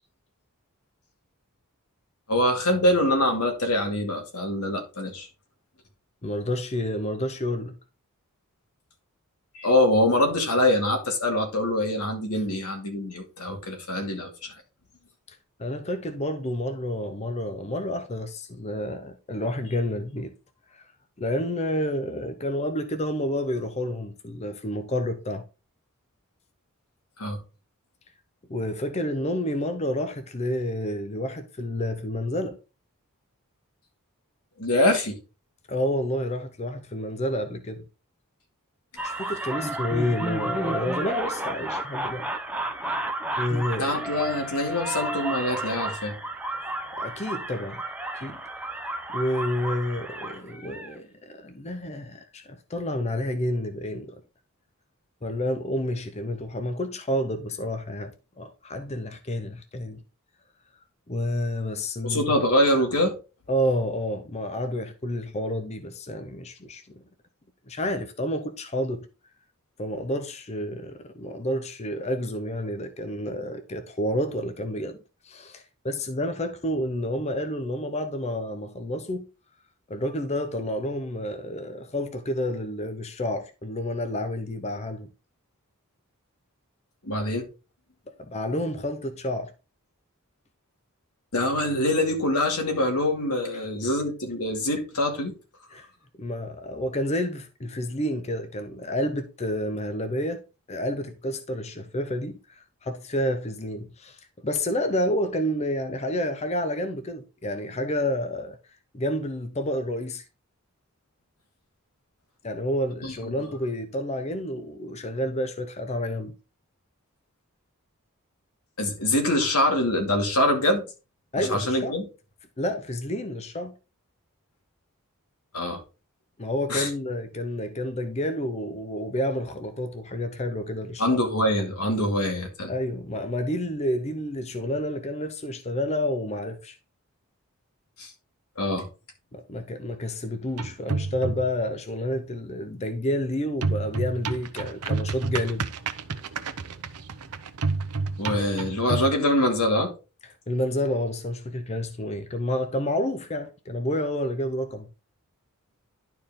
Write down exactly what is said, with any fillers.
هو خد باله ان انا عمال اتريق عليه بقى، فقال لا بلاش. مرضاش ي- مرضاش يقول لك. اه، ما هو ما ردش عليا، انا قعدت اساله، قعدت اقول له ايه، انا عندي جني ايه، عندي جني ايه وبتاع وكده، فقال لي لا مفيش حاجه. انا فاكر برضو مره مره مره واحده بس ال- الواحد جالنا البيت، لان كانوا قبل كده هم بقى بيروحوا لهم في ال- في المقر بتاعهم. اه. وفاكر ان امي مره راحت ل- لواحد في ال- في المنزله. يا اخي. اه والله راحت لواحد في المنزله قبل كده، مش فاكر كان اسمه ايه، ما هو زمانه لسه عايش لحد دلوقتي. ده واكيد هتلاقي هتلاقيه لو سالته امي عليه هتلاقيه عارفاه. طبعا اكيد. و و و لا مش عارف طلع من عليها جن باين، ولا امي شتمته، ما كنتش حاضر بصراحه يعني، آه، حد اللي حكى لي الحكايه دي. وبس وصوتها الموضوع. اتغير وكده. اه اه ما قعدوا يحكوا لي الحوارات دي، بس يعني مش مش مش عارف طبعا ما كنتش حاضر، فما اقدرش ما اقدرش اجزم يعني ده كان كانت حوارات ولا كان بجد. بس اللي انا فاكره ان هم قالوا ان هم بعد ما ما خلصوا الراجل ده طلع لهم آه، خلطة كده لل- للشعر، قال لهم انا اللي عامل دي، باعها لهم. وبعدين. باع لهم خلطة شعر. ده عمل الليله دي كلها عشان يبقى لهم آه، ازازه الزيت بتاعته دي. ما هو كان زي الف- الفازلين كده، كان علبة آه، مهلبية، علبة الكاستر الشفافة دي حاطط فيها فازلين. بس لا ده هو كان يعني حاجة حاجة على جنب كده، يعني حاجة جنب الطبق الرئيسي. يعني هو شغلانته بيطلع جن وشغال بقى شوية حاجات على جنب. ز- زيت للشعر، ده للشعر بجد، مش أيوة عشان للشعر. الجلد. لا فازلين للشعر. اه. ما هو كان كان كان دجال و- وبيعمل خلطات وحاجات حلوة كده عنده للشعر. هوايه، عنده هوايه تانية. أيوة ما, ما دي ال- دي الشغلانة اللي كان نفسه يشتغلها ومعرفش. اه. ما ما ك- ما كسبتوش، فقام اشتغل بقى شغلانة الدجال دي، وبقى بيعمل دي ك- كنشاط جانبي. واللي هو الراجل ده من المنزله، اه. المنزلة اه، بس انا مش فاكر كان اسمه ايه، كان مع- كان معروف يعني، كان ابويا هو اللي جاب رقمه.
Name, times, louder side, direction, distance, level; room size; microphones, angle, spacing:
voice 1, 2.3-5.3 9.5-14.5 27.2-27.4 34.6-35.2 43.8-46.2 62.0-63.1 87.0-87.5 91.3-95.3 113.0-113.1 118.8-120.8 121.5-122.1 125.5-125.8 126.7-126.9 131.0-132.7 138.0-138.1 138.6-138.9 148.2-149.9, left 1 dB, 85° left, 2.3 m, -24 dB
voice 2, 6.2-7.7 15.3-20.3 20.7-20.9 21.2-25.4 28.5-32.6 35.7-37.8 39.0-42.3 43.4-43.9 47.0-47.8 48.1-48.4 49.1-54.2 55.2-60.0 61.1-62.2 63.5-67.0 67.7-69.1 69.8-75.0 75.2-79.3 79.9-85.1 88.2-89.5 95.7-95.9 96.2-100.4 100.7-108.6 108.9-110.2 112.4-116.3 121.3-121.9 122.6-123.7 126.4-131.2 132.7-136.8 139.3-145.7 150.5-154.9, left 1 dB, 30° left, 0.7 m, -29 dB
sound 1, 39.0-50.9, right 1 dB, 5° right, 0.7 m, -32 dB
sound 2, 140.5-141.6 143.6-149.2, right 4 dB, 85° right, 0.8 m, -30 dB
11.5 x 4.6 x 3.6 m
head